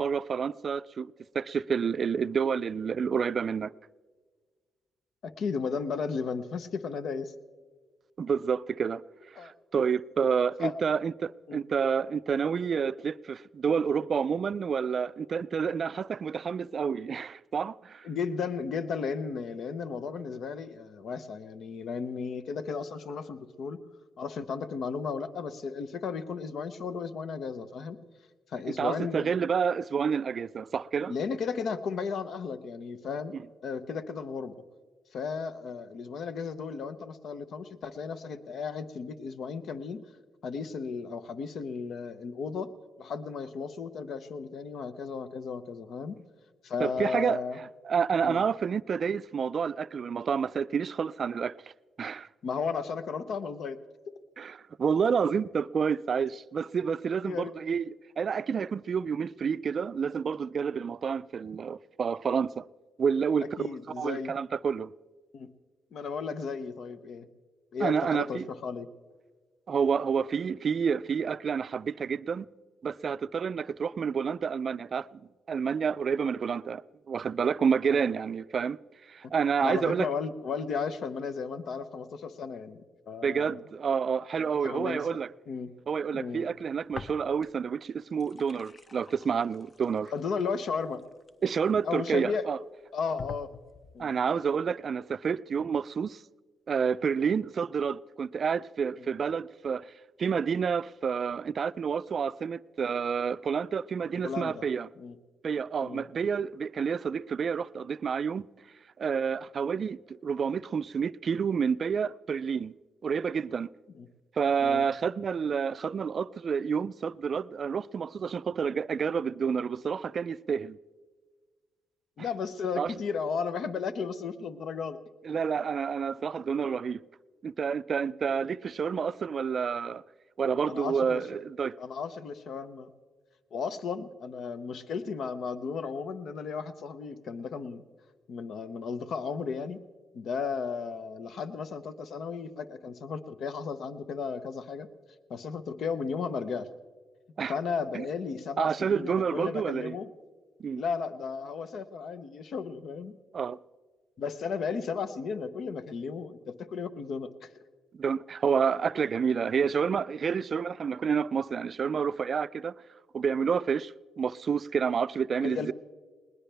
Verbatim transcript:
بره فرنسا تستكشف الدول القريبه منك. اكيد، وما دام بلد ليفاندوفسكي فانا دايس. بالظبط كده. طيب انت انت انت انت ناوي تلف في دول اوروبا عموما ولا انت انت انا حاسسك متحمس قوي صح؟ جدا جدا، لان لان الموضوع بالنسبه لي واسع يعني، لاني كده كده اصلا شغلنا في البترول. معرفش انت عندك المعلومه او لا، بس الفكره بيكون اسبوعين شغل واسبوعين اجازه، فاهم؟ انت عاوز تستغل بقى اسبوعين الاجازه صح كده؟ لان كده كده هتكون بعيد عن اهلك يعني، فاهم؟ كده كده الغربه. فالاسبوعين الاجازه دول لو انت ما استغلتهمش انت هتلاقي نفسك انت قاعد في البيت اسبوعين كاملين، حديث ال- او حبيس ال- الاوضه لحد ما يخلصوا وترجع الشغل تاني، وهكذا وهكذا وهكذا، فاهم؟ ف طب في حاجه، انا انا اعرف ان انت دايس في موضوع الاكل والمطاعم، ما سالتنيش خالص عن الاكل. ما هو انا عشان أنا قررت اعمل دايت. والله العظيم. طب كويس عايش، بس بس لازم برضو يعني ايه، انا اكيد هيكون في يوم يومين فري كده، لازم برضو تجرب المطاعم في ال- في فرنسا وال- اكيد والكروسو زي والكلام ده كله. ما انا بقول لك زيي. طيب ايه ايه اكتر انا حاجه انا في ترشحها لي؟ هو هو في في في اكله انا حبيتها جدا، بس هتضطر انك تروح من بولندا المانيا. انت عارف المانيا قريبه من بولندا، واخد بالك، هم جيران يعني، فاهم. انا انا عايز على اقول فكره لك والد والدي عايش في المانيا زي ما انت عارف خمستاشر سنه يعني، ف بجد. اه اه حلو قوي. هو هيقول اميزنج. لك هو يقول لك في اكل هناك مشهور قوي، ساندوتش اسمه دونر، لو تسمع عنه دونر، الدونر اللي هو الشاورما الشاورما او التركيه. شبيه. اه اه اه مم. انا عاوز اقول لك انا سافرت يوم مخصوص آه، برلين صد رد. كنت قاعد في في بلد في في مدينه في انت عارف ان وارسو عاصمه آه، بولندا، في مدينه اسمها بولندا. بيا. مم. بيا اه م- مم. بيا بي- كان ليا صديق في بيا، رحت قضيت معاه يوم. آه، حوالي أربعمائة خمسمائة كيلو من بيا برلين، قريبه جدا. مم. فخدنا ال- خدنا القطر يوم صد رد. أنا رحت مخصوص عشان خاطر أج- اجرب الدونر، وبصراحه كان يستاهل. لا بس معرفش. كتير، او انا بحب الاكل بس مش للدرجات دي. لا لا انا انا صراحه الدونر رهيب. انت انت انت ليك في الشاورما اصلا ولا ولا انا برضو عاشق للش آه، دايت؟ انا عاشق للشاورما. واصلا انا مشكلتي مع مع الدونر عموما ان انا ليا واحد صاحبي كان ده كان من من اصدقاء عمري يعني. ده لحد مثلا ثالثه ثانوي فجاه كان سافر تركيا، حصلت عنده كده كذا حاجه، فسافر تركيا ومن يومها ما رجعش. فانا بقالي سبع عشان سنين انا الدونر كل ما برضو ولا ايه؟ اكلمه. مم. لا لا، ده هو سافر عادي شغل، فاهم؟ اه بس انا بقالي سبع سنين انا كل ما اكلمه انت بتاكل ايه؟ باكل دونر. دون هو اكله جميله، هي شاورما غير الشاورما اللي احنا بناكلها هنا في مصر، يعني شاورما رفيعه كده، وبيعملوها في عيش مخصوص كده، ما اعرفش بيتعمل هي ازاي.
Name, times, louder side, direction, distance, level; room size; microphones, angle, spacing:
voice 1, 0.0-3.7 8.2-9.0 9.3-18.1 28.8-31.1 33.3-33.4 46.8-51.5 52.0-52.3 54.4-62.7 63.0-64.9 67.8-68.5 69.7-72.5 72.8-75.2 75.5-76.8 77.1-80.1 83.2-85.3 85.9-90.1 91.4-92.6 94.0-96.2 96.7-99.9 100.2-104.9 105.4-108.5 109.0-112.7 113.0-113.7 114.4-120.8 122.2-122.3 122.8-122.9 125.2-127.0 127.4-130.0 130.4-131.8 147.4-147.5 147.9-148.1 148.6-150.0 150.6-150.8 153.3-153.6 157.9-162.7 163.1-165.7, right 6 dB, 55° right, 0.3 m, -29 dB
voice 2, 5.2-7.3 9.4-9.5 10.6-10.8 11.5-11.6 18.0-23.8 24.2-28.0 28.5-29.5 31.1-33.4 33.6-34.5 35.1-40.1 40.4-42.7 43.0-46.2 46.6-47.6 48.2-48.4 52.4-53.8 57.3-57.5 63.6-64.3 65.3-65.5 65.9-67.3 67.7-68.9 77.9-78.0 79.6-83.6 84.3-85.0 85.5-85.7 86.1-86.5 90.1-91.0 91.8-92.5 92.9-93.5 93.9-94.2 99.0-99.1 104.2-104.7 105.0-105.2 105.8-106.1 114.0-114.1 114.6-114.9 122.2-125.0 130.7-131.2 131.8-132.9 133.5-137.8 138.3-139.8 140.1-144.9 145.3-146.7 147.5-150.1 150.8-153.2 154.2-157.5 165.4-165.7, left 5 dB, 70° left, 0.8 m, -34 dB
sound 1, 86.9-87.7 88.0-92.0 92.6-92.7 93.2-94.1, left 4 dB, 40° left, 0.8 m, -47 dB
20.5 x 19.0 x 3.4 m
cardioid pair, 70°, 0 cm